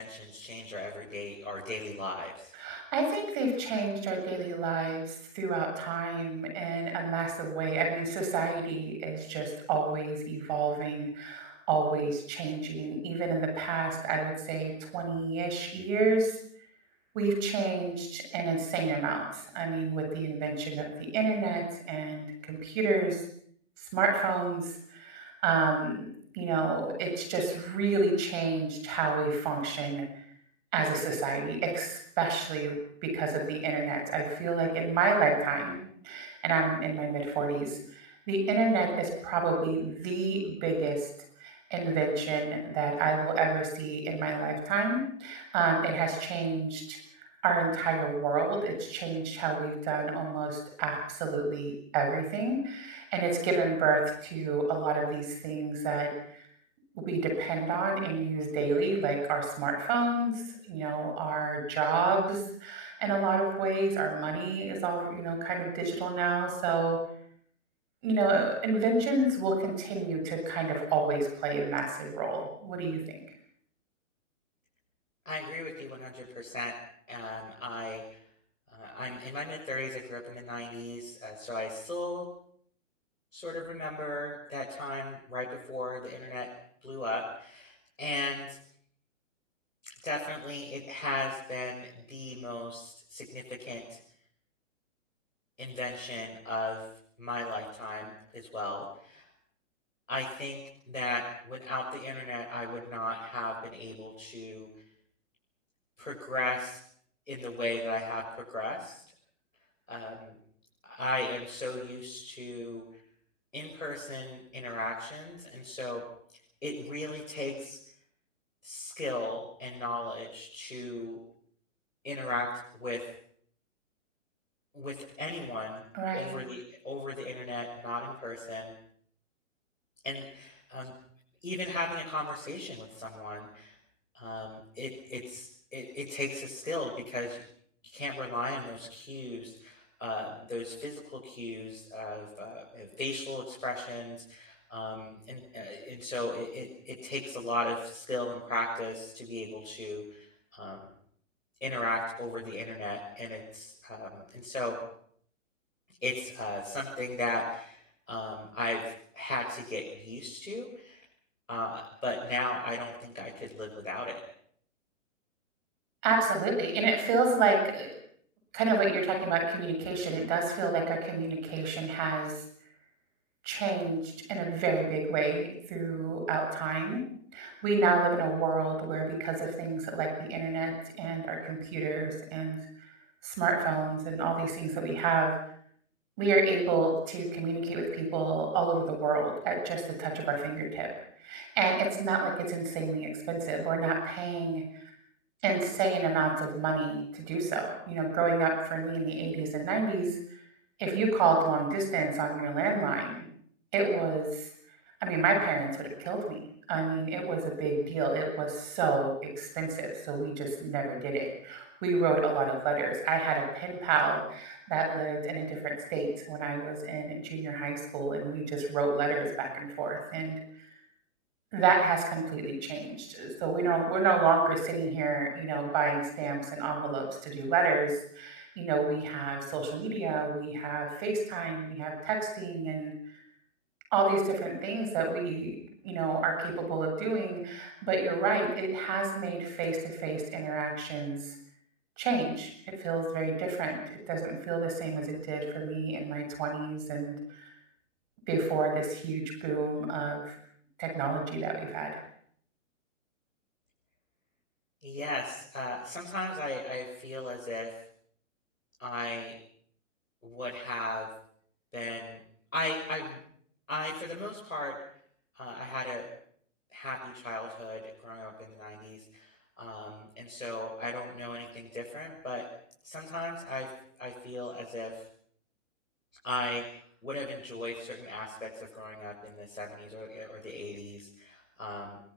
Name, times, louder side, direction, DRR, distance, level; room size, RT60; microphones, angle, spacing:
voice 1, 0.0-2.5 75.2-76.7 77.1-78.2 78.7-82.3 83.3-86.5 86.8-88.6 90.0-94.0 95.6-96.9 97.2-99.3 100.1-100.6 100.9-104.7 106.0-106.8 107.3-109.0 109.9-110.4 110.8-112.8 113.5-116.0 116.6-117.8 118.6-121.2 122.0-122.5 122.8-123.0 124.7-125.8 126.1-128.7 130.0-130.9 131.4-133.7 134.1-137.4 137.9-150.8 151.6-154.8 156.0-161.0 161.5-164.2 254.8-257.7 258.8-259.4 260.2-261.1 261.7-262.2 262.5-263.2 263.7-264.7 265.3-266.1 266.7-272.4 272.8-273.7 274.0-275.0 276.2-282.0, left 2 dB, 85° left, -2 dB, 6.8 m, -37 dB
voice 2, 2.5-16.4 17.1-23.2 23.8-26.1 26.3-30.2 30.7-35.8 36.0-41.1 41.4-56.5 57.1-67.0 68.0-73.2 125.9-126.3 166.0-168.0 168.5-172.4 173.4-177.0 177.3-182.6 183.2-185.5 186.2-190.9 191.2-194.9 195.4-200.4 200.8-203.3 203.7-204.5 205.0-206.4 206.7-220.7 221.5-233.2 233.9-235.5 235.8-241.4 242.0-247.5 248.3-250.4 250.8-252.0, right 4 dB, 35° right, 4 dB, 7.6 m, -30 dB
29.5 x 23.0 x 6.1 m, 0.63 s
figure-of-eight pair, 125°, 39 cm